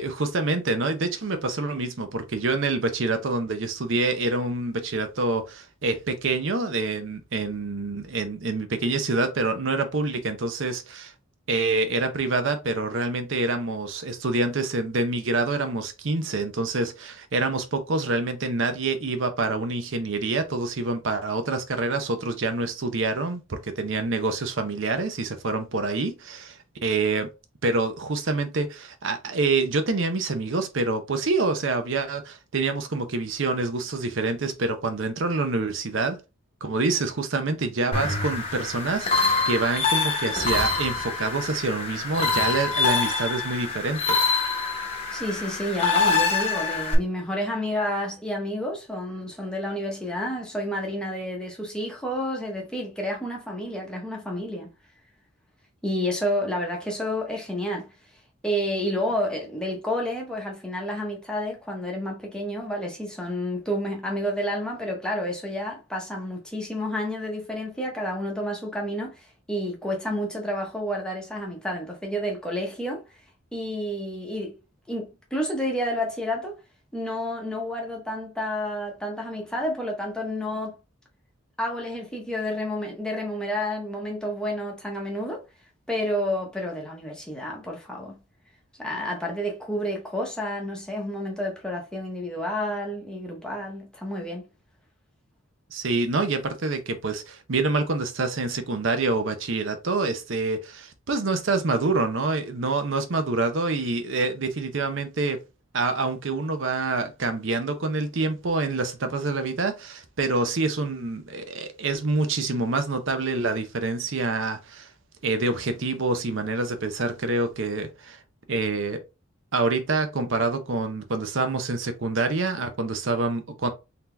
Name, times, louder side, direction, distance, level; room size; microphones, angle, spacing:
voice 1, 0.0-11.1 11.5-27.3 27.6-36.2 36.6-44.2 95.7-105.4 105.7-114.9 115.2-118.2 118.5-119.0 119.5-123.7, right 3 dB, 65° right, 0.7 m, -26 dB
The Lamb, 37.9-46.9, left 4 dB, 30° left, 0.9 m, -25 dB
voice 2, 45.1-54.7 55.8-57.9 58.4-73.2 73.5-74.5 74.9-76.6 76.9-80.8 81.6-85.4 85.9-88.2 88.8-94.4, equal, 5° left, 0.9 m, -30 dB
4.1 x 2.8 x 3.3 m
head